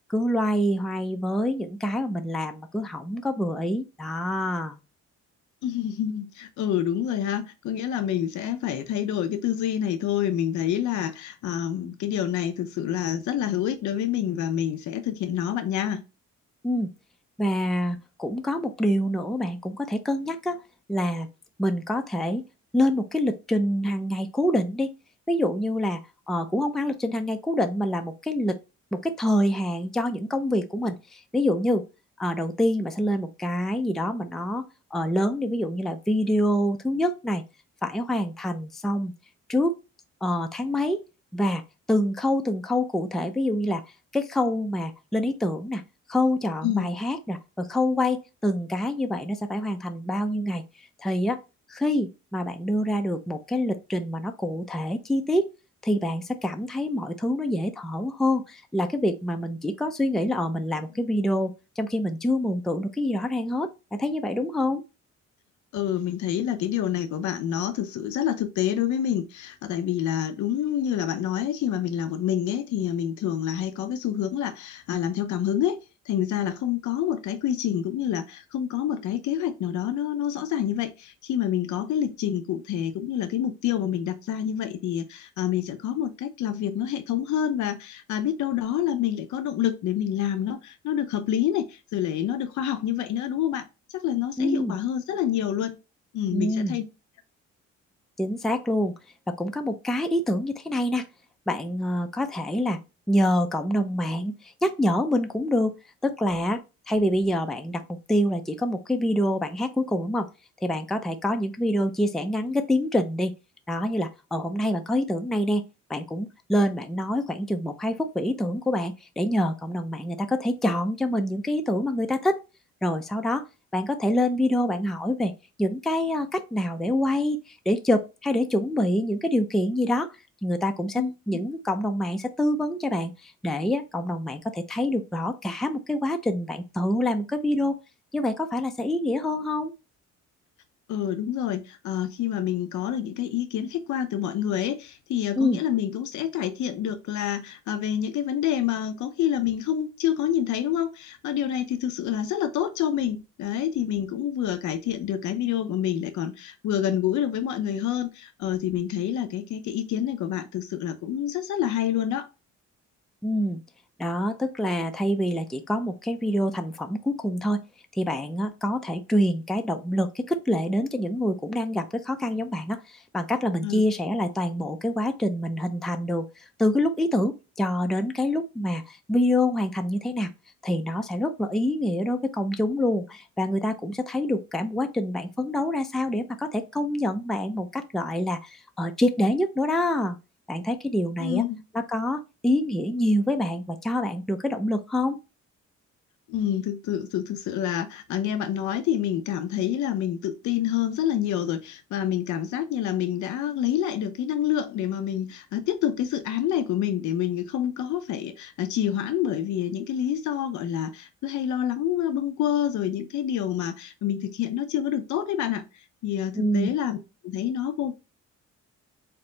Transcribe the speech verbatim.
cứ loay hoay với những cái mà mình làm mà cứ hổng có vừa ý, đó. Ừ, đúng rồi ha. Có nghĩa là mình sẽ phải thay đổi cái tư duy này thôi. Mình thấy là, à, cái điều này thực sự là rất là hữu ích đối với mình và mình sẽ thực hiện nó bạn nha. Ừm, và cũng có một điều nữa bạn cũng có thể cân nhắc á, là mình có thể lên một cái lịch trình hàng ngày cố định đi. Ví dụ như là, ờ, cũng hông hẳn lịch trình hàng ngày cố định mà là một cái lịch, một cái thời hạn cho những công việc của mình. Ví dụ như, ờ, đầu tiên bạn sẽ lên một cái gì đó mà nó, ờ, lớn đi, ví dụ như là video thứ nhất này phải hoàn thành xong trước, ờ, tháng mấy và từng khâu, từng khâu cụ thể. Ví dụ như là cái khâu mà lên ý tưởng nè, khâu chọn Ừm. bài hát nè, rồi khâu quay, từng cái như vậy nó sẽ phải hoàn thành bao nhiêu ngày. Thì á, khi mà bạn đưa ra được một cái lịch trình mà nó cụ thể, chi tiết thì bạn sẽ cảm thấy mọi thứ nó dễ thở hơn là cái việc mà mình chỉ có suy nghĩ là, ờ, mình làm một cái video trong khi mình chưa mường tượng được cái gì rõ ràng hết. Bạn thấy như vậy đúng hông? Ừ, mình thấy là cái điều này của bạn nó thực sự rất là thực tế đối với mình. Ờ, tại vì là đúng như là bạn nói ấy, khi mà mình làm một mình ấy, thì, à, mình thường là hay có cái xu hướng là, à, làm theo cảm hứng ấy, thành ra là không có một cái quy trình cũng như là không có một cái kế hoạch nào đó nó nó rõ ràng như vậy. Khi mà mình có cái lịch trình cụ thể cũng như là cái mục tiêu mà mình đặt ra như vậy thì, à, mình sẽ có một cách làm việc nó hệ thống hơn và, à, biết đâu đó là mình lại có động lực để mình làm nó nó được hợp lý này, rồi lại nó được khoa học như vậy nữa, đúng không bạn? Chắc là nó sẽ hiệu quả Ừm. hơn rất là nhiều luôn. Ừm, mình sẽ Ừm. thay Chính xác luôn. Và cũng có một cái ý tưởng như thế này nè, bạn, ờ, có thể là nhờ cộng đồng mạng nhắc nhở mình cũng được. Tức là á, thay vì bây giờ bạn đặt mục tiêu là chỉ có một cái video bạn hát cuối cùng, đúng hông? Thì bạn có thể có những cái video chia sẻ ngắn cái tiến trình đi. Đó, như là, ờ, hôm nay bạn có ý tưởng này nè, bạn cũng lên bạn nói khoảng chừng một hai phút về ý tưởng của bạn để nhờ cộng đồng mạng người ta có thể chọn cho mình những cái ý tưởng mà người ta thích. Rồi sau đó bạn có thể lên video bạn hỏi về những cái, ơ, cách nào để quay, để chụp hay để chuẩn bị những cái điều kiện gì đó, thì người ta cũng sẽ những cộng đồng mạng sẽ tư vấn cho bạn để á, cộng đồng mạng có thể thấy được rõ cả một cái quá trình bạn tự làm một cái video. Như vậy có phải là sẽ ý nghĩa hơn hông? Ừ, đúng rồi. Ờ, khi mà mình có được những cái ý kiến khách quan từ mọi người ấy, thì, ờ, có nghĩa Ừm. là mình cũng sẽ cải thiện được là, à, về những cái vấn đề mà có khi là mình không chưa có nhìn thấy, đúng không? Ờ, điều này thì thực sự là rất là tốt cho mình. Đấy, thì mình cũng vừa cải thiện được cái video của mình lại còn vừa gần gũi được với mọi người hơn. Ờ, thì mình thấy là cái cái cái ý kiến này của bạn thực sự là cũng rất rất là hay luôn đó. Ừm, đó, tức là thay vì là chỉ có một cái video thành phẩm cuối cùng thôi, thì bạn á có thể truyền cái động lực, cái khích lệ đến cho những người cũng đang gặp cái khó khăn giống bạn á, bằng cách là mình Ừm. chia sẻ lại toàn bộ cái quá trình mình hình thành được từ cái lúc ý tưởng cho đến cái lúc mà video hoàn thành như thế nào, thì nó sẽ rất là ý nghĩa đối với công chúng luôn. Và người ta cũng sẽ thấy được cả một quá trình bạn phấn đấu ra sao để mà có thể công nhận bạn một cách, gọi là, ờ, triệt để nhất nữa đó. Bạn thấy cái điều này á, Ừm. nó có ý nghĩa nhiều với bạn và cho bạn được cái động lực hông? Ừm, thực sự sự thực sự là, à, nghe bạn nói thì mình cảm thấy là mình tự tin hơn rất là nhiều rồi. Và mình cảm giác như là mình đã lấy lại được cái năng lượng để mà mình, à, tiếp tục cái dự án này của mình, để mình không có phải, à, trì hoãn bởi vì những cái lý do, gọi là, cứ hay lo lắng, ơ, bâng quơ, rồi những cái điều mà mà mình thực hiện nó chưa có được tốt ấy bạn ạ. Thì, à, thực tế Ừm. là mình thấy nó vô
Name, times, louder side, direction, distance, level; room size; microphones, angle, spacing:
voice 1, 0.1-4.8 16.6-16.9 17.4-20.6 20.9-21.3 21.6-22.4 22.7-24.9 25.3-26.0 26.3-28.6 28.9-31.9 32.2-34.6 34.9-37.4 37.8-39.1 39.5-39.7 40.2-41.0 41.3-41.6 41.9-43.8 44.1-45.8 46.1-51.4 51.7-55.5 55.8-64.8 94.4-94.8 96.3-96.8 98.2-98.9 99.3-101.0 101.5-102.8 103.1-105.7 106.0-110.3 110.6-113.3 113.7-115.6 115.9-122.4 122.8-123.5 123.7-125.3 125.6-130.1 130.4-137.8 138.1-139.7 145.4-145.6 163.2-163.6 164.0-167.6 167.9-180.3 180.6-190.2 190.5-191.4 191.7-195.2 216.3-216.7, left 1 dB, ahead, 0.4 m, -26 dB
voice 2, 5.6-16.0 46.6-46.9 65.7-93.7 93.9-95.8 96.1-96.8 131.0-131.1 140.9-162.3 173.6-173.8 191.2-191.6 196.3-217.0 217.2-218.0, left 10 dB, 70° left, 0.6 m, -27 dB
4.3 x 2.1 x 3.8 m
cardioid pair, 90°, 30 cm